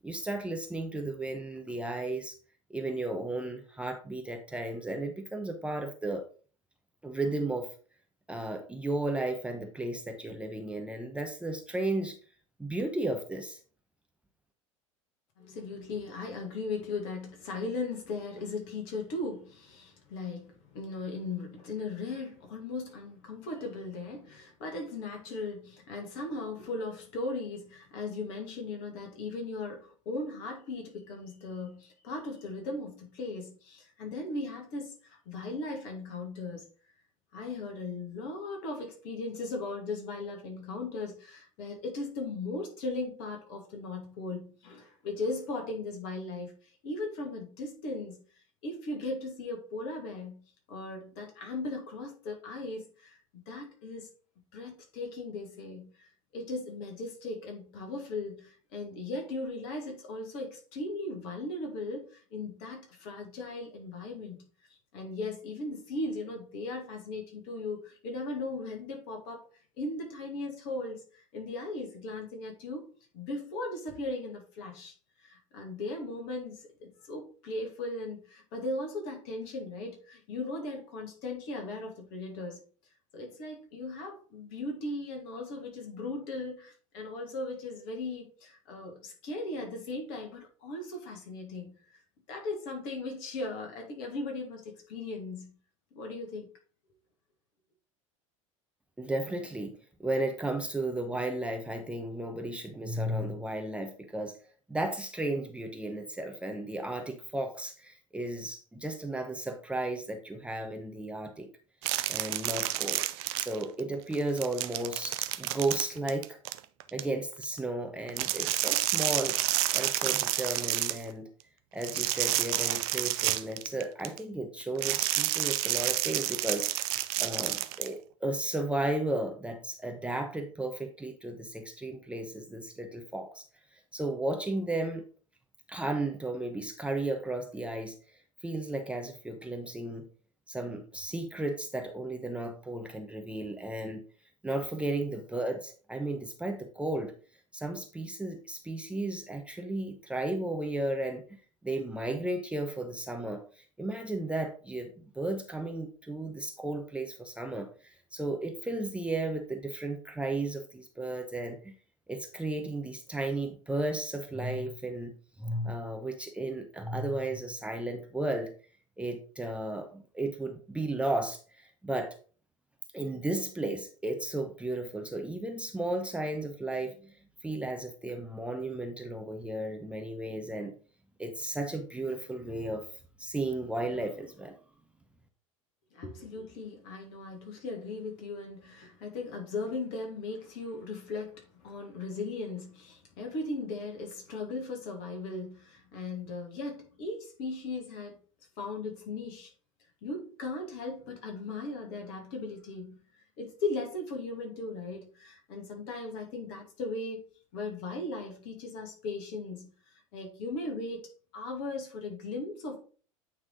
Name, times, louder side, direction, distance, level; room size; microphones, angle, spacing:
voice 1, 0.0-2.4 2.7-6.2 7.0-7.7 8.3-12.2 12.6-13.6 99.0-104.4 104.7-111.5 112.1-113.0 113.3-116.4 116.9-119.4 119.7-121.3 121.7-126.7 127.2-133.4 133.7-135.1 135.7-140.1 140.5-144.0 144.4-147.1 147.5-161.7 162.1-165.1 165.4-168.5 169.0-172.2 172.9-177.2 177.4-180.7 181.2-184.6, right 2 dB, 5° right, 0.8 m, -34 dB
voice 2, 15.4-36.6 37.3-46.5 46.8-48.2 48.6-54.1 54.5-55.9 56.3-64.5 64.9-69.4 69.8-72.8 73.1-74.9 75.2-82.6 83.1-91.7 92.3-95.5 95.9-96.5 185.9-198.2 198.6-199.5 200.0-203.0 203.4-207.2 207.5-209.7 210.1-212.8, left 2 dB, 50° left, 2.1 m, -38 dB
Packet handling, 111.8-113.8 114.1-117.0 118.1-121.0 121.8-124.2 124.8-127.9, right 16 dB, 50° right, 0.5 m, -30 dB
8.8 x 3.6 x 3.9 m
figure-of-eight pair, 75°, 17 cm